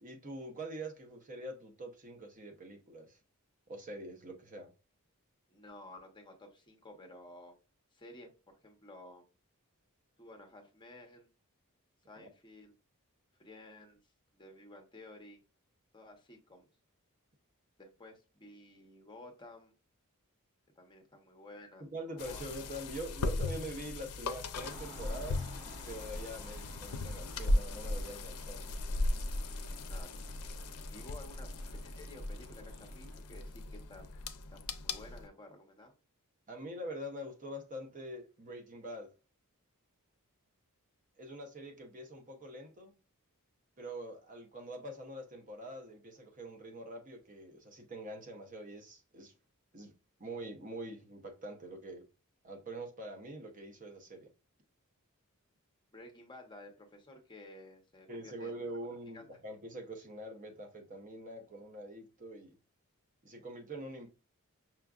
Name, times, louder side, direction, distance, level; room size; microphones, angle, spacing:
voice 1, 0.0-3.2 3.7-4.7 12.2-12.3 21.8-25.5 25.8-28.6 36.5-39.1 41.2-42.9 43.8-49.3 49.7-49.9 50.2-52.1 52.4-54.3 58.1-62.5 63.2-64.1, right 1 dB, 35° right, 0.7 m, -44 dB
voice 2, 5.5-7.6 7.9-9.2 10.2-11.3 12.1-12.7 13.4-14.0 14.3-15.4 15.9-16.7 17.8-19.8 20.8-21.8 22.1-22.5 29.8-30.2 30.9-34.1 34.5-35.9 55.9-58.8 59.1-59.3, left 2 dB, 20° left, 0.9 m, -53 dB
sound 1, 22.2-35.3, left 2 dB, 80° left, 0.5 m, -37 dB
sound 2, 24.6-33.2, equal, 55° right, 1.3 m, -53 dB
5.7 x 2.4 x 2.3 m
head